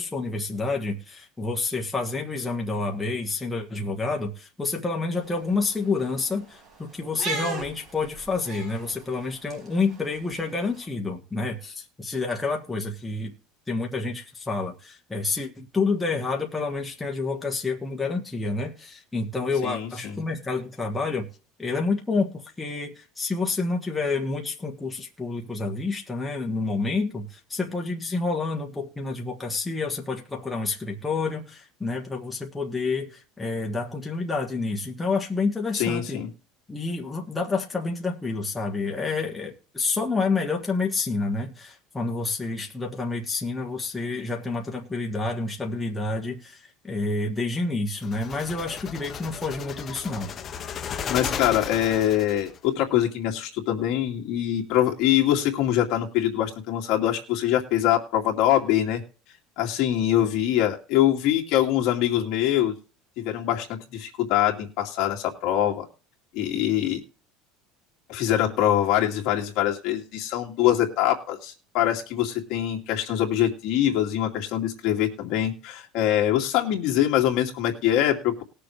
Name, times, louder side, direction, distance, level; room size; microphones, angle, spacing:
voice 1, 0.0-13.3 13.7-21.3 21.6-36.2 36.7-50.3, left 3 dB, 5° left, 1.4 m, -29 dB
sound 1, 5.1-10.9, right 3 dB, 30° right, 5.4 m, -39 dB
voice 2, 19.6-20.2 35.8-36.3 51.1-59.0 59.6-62.7 63.2-65.9 66.3-67.0 68.1-78.4, left 11 dB, 50° left, 2.4 m, -24 dB
sound 2, 48.0-52.6, left 7 dB, 25° left, 0.8 m, -34 dB
20.0 x 6.8 x 3.2 m
cardioid pair, 165°, 0 cm